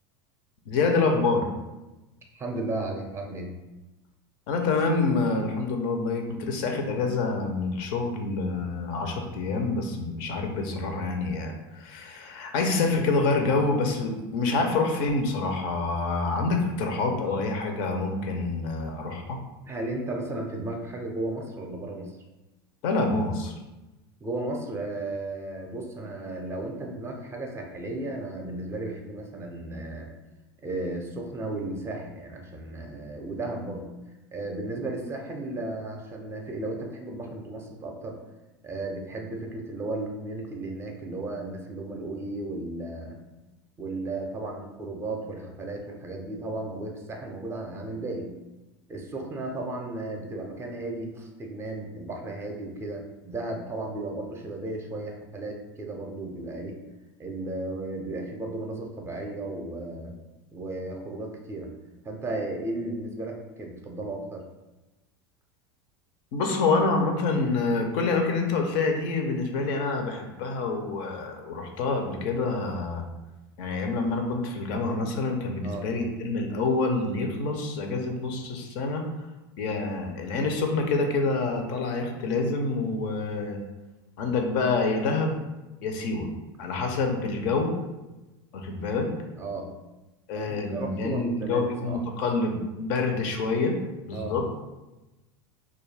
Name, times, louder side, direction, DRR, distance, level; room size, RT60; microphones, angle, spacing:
voice 1, 0.7-1.5 4.5-19.4 22.8-23.5 66.3-73.0 73.6-79.1 79.6-83.6 84.2-85.4 85.8-86.3 86.6-87.7 88.5-89.1 90.3-93.8 94.0-94.5, left 3 dB, 60° left, 3 dB, 0.5 m, -27 dB
voice 2, 2.3-3.5 19.7-22.1 24.2-30.1 30.6-33.9 34.3-38.2 38.6-43.2 43.8-48.3 48.9-56.8 57.2-60.1 60.5-61.7 62.0-64.4 75.6-75.9 89.4-89.7 90.3-92.0 94.1-94.3, right 2 dB, 20° right, 2 dB, 0.5 m, -34 dB
2.3 x 2.1 x 3.2 m, 1.0 s
hypercardioid pair, 95°, 12 cm